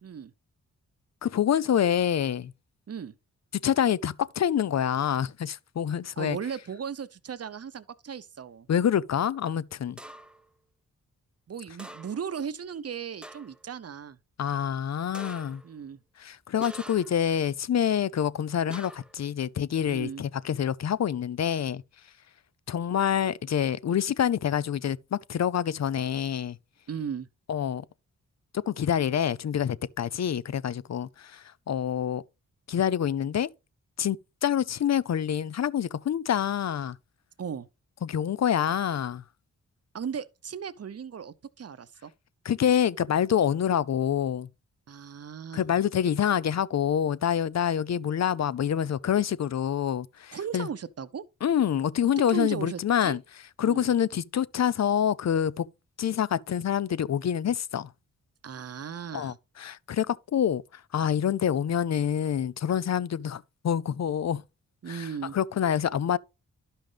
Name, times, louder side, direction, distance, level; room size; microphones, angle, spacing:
voice 1, 0.0-0.3 2.9-3.1 6.2-8.7 11.5-14.2 15.6-16.0 19.8-20.2 26.9-27.3 37.4-37.7 39.9-42.1 44.9-45.8 50.3-51.2 52.3-53.2 53.6-53.9 58.4-59.4 64.8-65.4, right 7 dB, 45° right, 0.8 m, -36 dB
voice 2, 1.2-2.5 3.6-6.4 8.7-10.0 14.4-15.6 16.2-21.8 22.7-26.6 27.5-27.8 28.5-32.2 32.7-33.5 34.0-34.2 34.4-37.0 38.0-39.2 42.5-44.5 45.5-50.7 51.4-53.2 53.6-55.7 56.0-57.9 59.1-60.6 60.9-64.4 64.9-65.1 65.3-66.2, left 9 dB, 50° left, 0.6 m, -26 dB
sound 1, 10.0-10.4 11.8-12.4 12.7-12.8 13.2-13.7 15.1-15.7 16.6-17.3 18.7-19.2, right 1 dB, 5° right, 0.7 m, -45 dB
11.5 x 5.6 x 3.4 m
cardioid pair, 50°, 34 cm